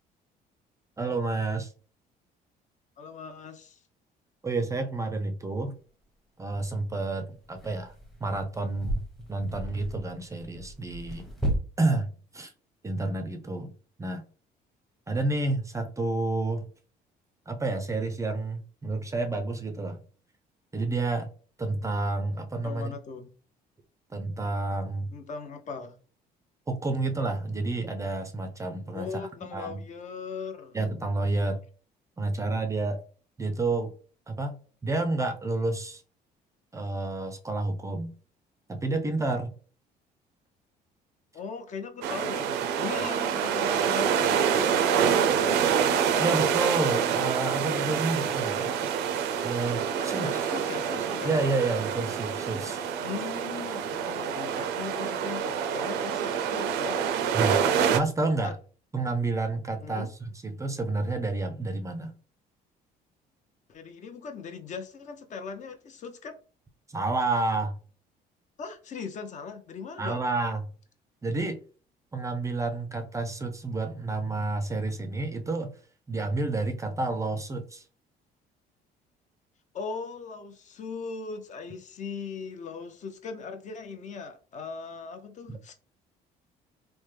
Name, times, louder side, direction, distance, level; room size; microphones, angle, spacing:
voice 1, 1.0-1.7 4.4-5.8 6.4-7.9 8.2-9.0 9.3-11.2 11.8-12.5 12.8-13.7 14.0-14.2 15.1-16.6 17.5-20.0 20.7-21.3 21.6-22.9 24.1-25.1 26.7-29.2 29.5-29.8 30.7-31.6 32.2-33.0 33.4-33.9 34.3-36.0 36.7-38.1 38.7-39.5 46.2-48.7 49.4-50.3 51.2-52.8 57.3-57.6 57.9-58.6 58.9-60.1 60.4-62.1 66.9-67.8 70.0-70.6 71.2-71.6 72.1-75.7 76.1-77.8 85.5-85.6, right 2 dB, 20° right, 0.4 m, -29 dB
voice 2, 3.0-3.8 22.6-23.3 25.1-26.0 28.9-30.8 41.3-45.7 49.9-51.3 53.0-57.0 58.4-58.5 59.8-60.1 63.7-66.4 68.6-70.3 79.7-85.7, left 5 dB, 45° left, 0.6 m, -39 dB
sound effects - car door in multistorey car park keys, 5.6-5.7 6.5-6.7 7.5-11.6, right 1 dB, ahead, 0.8 m, -34 dB
sound 1, 42.0-58.0, right 8 dB, 80° right, 0.4 m, -27 dB
3.1 x 2.1 x 3.1 m
cardioid pair, 110°, 17 cm